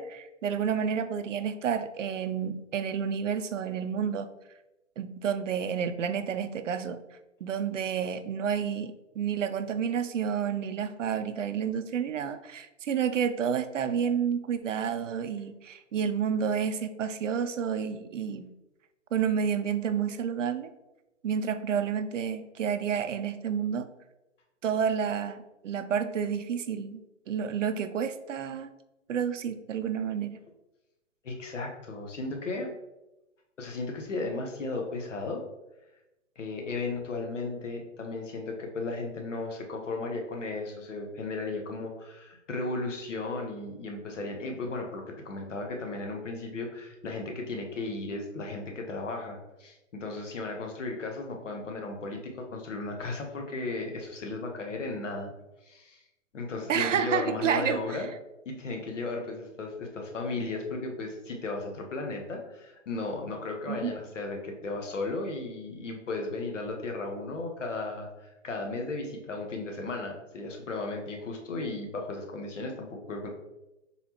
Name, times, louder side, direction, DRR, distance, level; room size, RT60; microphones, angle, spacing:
voice 1, 0.0-4.3 5.0-7.0 7.4-18.5 19.1-20.7 21.2-23.9 24.6-27.0 27.3-28.7 29.1-30.4 56.7-58.1 63.7-63.9, right 7 dB, 75° right, 11 dB, 0.5 m, -30 dB
voice 2, 31.2-32.7 33.6-35.4 36.4-55.3 55.6-56.0 56.3-58.1 58.4-73.3, left 3 dB, 70° left, 2 dB, 1.2 m, -35 dB
4.2 x 3.7 x 2.9 m, 0.97 s
hypercardioid pair, 150°, 38 cm